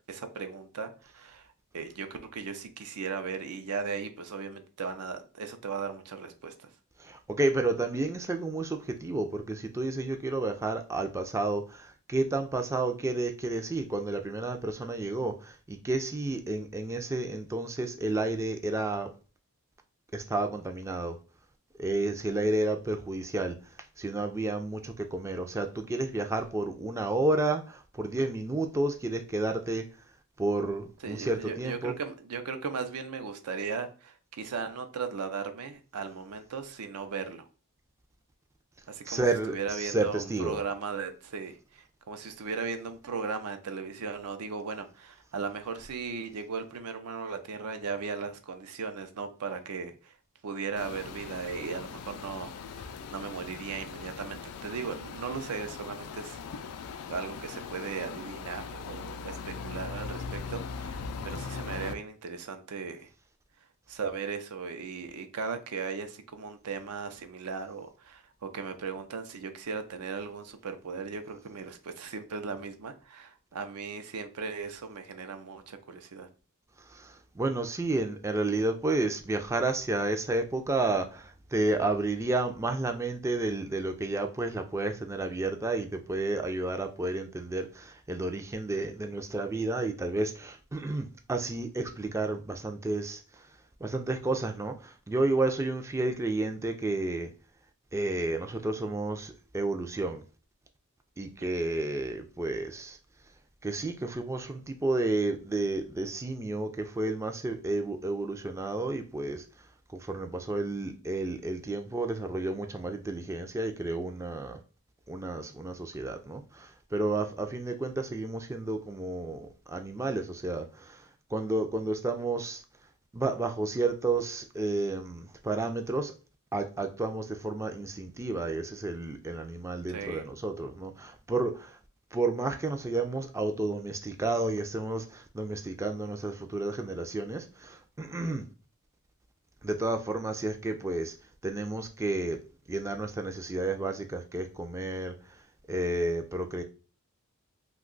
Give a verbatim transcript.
esa pregunta, eh, yo creo que yo sí quisiera ver y ya de ahí pues obviamente te van a, eso te va a dar muchas respuestas. Ok, pero también es algo muy subjetivo, porque si tú dices yo quiero viajar al pasado, ¿qué tan pasado quiere, quiere decir cuando la primera persona llegó? ¿Y qué si en, en ese entonces el aire era, estaba contaminado? Eh, si el aire era perjudicial, si no había mucho que comer. O sea, tú quieres viajar por una hora, por diez minutos, quieres quedarte por un Sí, yo, cierto yo, yo creo tiempo. que, yo creo que más bien me gustaría quizá no trasladarme al momento, sino verlo. Así como si Ser, estuviera ser viendo un testigo. programa de, sí, como si estuviera viendo un programa de televisión, ¿no? Digo, bueno, a lo mejor si llegó el primer humano a la Tierra ya había las condiciones, ¿no? Para que pudiera haber vida y a lo mejor no, no me moriría inmediatamente. Te digo, no lo sé, solamente es algo que se puede adivinar o especular al respecto, pero sí se me haría bien interesante saber eso y, y cada que hay así como un tema similar o, o que me preguntan si yo quisiera tener algún superpoder, yo creo que mi respuesta siempre es la misma. A mí siempre eso me genera mucha curiosidad. Bueno, sí, en, en realidad pues viajar hacia esa época te abriría más la mente del- de lo que ya pues la puedes tener abierta y te puede ayudar a poder entender el origen de, de nuestra vida y tal vez así explicar bastantes, bastantes cosas, ¿no? Yo igual soy un fiel creyente que eh, nosotros somos evolución y que pues que sí, que fuimos un tipo de, de- de simio que fue el más e- evo- evolucionado y pues conforme pasó el, el- el tiempo desarrolló mucha más inteligencia y creó una, una, una sociedad, ¿no? Pero a, a fin de cuentas seguimos siendo como animales, o sea, cuando, cuando estamos ba- bajo ciertos em, parámetros, ac- actuamos de forma instintiva y ese es el, el animal dentro de Sí, nosotros, ¿no? Por, por más que nos hayamos autodomesticado y estemos domesticando a nuestras futuras generaciones, de todas formas, si es que pues tenemos que llenar nuestras necesidades básicas, que es comer, eh, procrear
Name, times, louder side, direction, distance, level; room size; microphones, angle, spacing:
voice 1, 0.1-6.8 31.0-37.5 38.9-50.2 50.4-56.4 57.1-63.1 63.9-76.3 129.9-130.3, right 5 dB, 85° right, 0.5 m, -37 dB
voice 2, 7.0-19.1 20.1-21.2 21.8-23.6 24.0-29.9 30.4-32.0 39.0-40.6 61.2-61.4 76.9-93.2 93.8-97.3 97.9-100.2 101.2-103.0 103.6-109.4 109.9-114.6 115.1-121.0 121.3-122.6 123.1-126.1 126.5-131.8 132.1-138.5 139.6-141.1 141.4-142.4 142.7-145.1 145.7-146.6, right 2 dB, 15° right, 0.3 m, -31 dB
sound 1, 50.8-61.9, left 5 dB, 75° left, 0.3 m, -40 dB
2.7 x 2.3 x 3.8 m
head